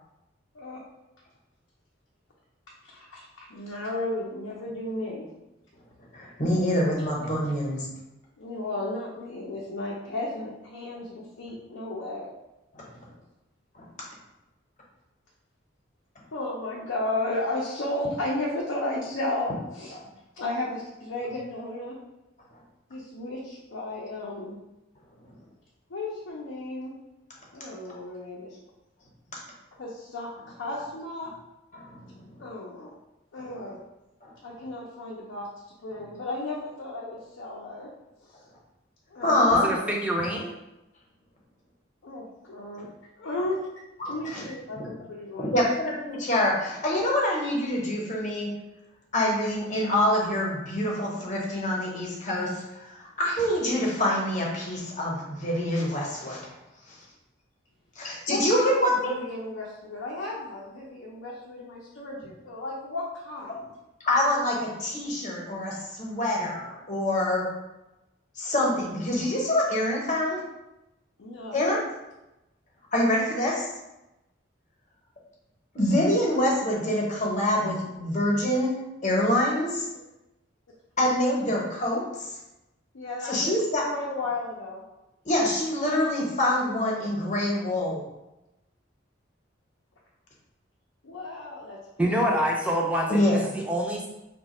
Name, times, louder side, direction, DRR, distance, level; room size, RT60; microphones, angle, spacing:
voice 1, 2.8-5.3 8.4-12.3 12.8-12.9 16.3-19.9 20.3-22.0 22.9-24.5 25.9-26.9 27.5-28.6 29.8-31.3 32.4-32.9 33.3-33.8 34.4-35.5 35.8-37.9 38.2-38.3 39.1-39.6 42.0-42.9 43.2-43.7 44.0-45.5 58.3-63.7 71.2-71.7 82.9-83.6 83.9-84.8 91.0-91.8 92.0-92.4, left 2 dB, 85° left, -4 dB, 0.6 m, -34 dB
voice 2, 6.1-7.9 12.7-12.8 13.7-13.9 19.9-20.0 31.7-32.2 34.2-34.3 39.2-39.7 44.0-44.4 44.7-44.8 45.4-48.5 49.1-56.5 56.9-57.0 58.0-58.9 64.0-67.5 68.4-70.5 71.5-71.8 72.9-73.7 75.7-79.8 81.0-82.4 83.3-83.8 85.2-88.0 93.1-93.4, left 1 dB, 40° left, -3 dB, 0.8 m, -26 dB
voice 3, 39.5-40.6 92.0-94.1, equal, 5° right, -1 dB, 0.4 m, -26 dB
2.8 x 2.2 x 4.1 m, 0.96 s
head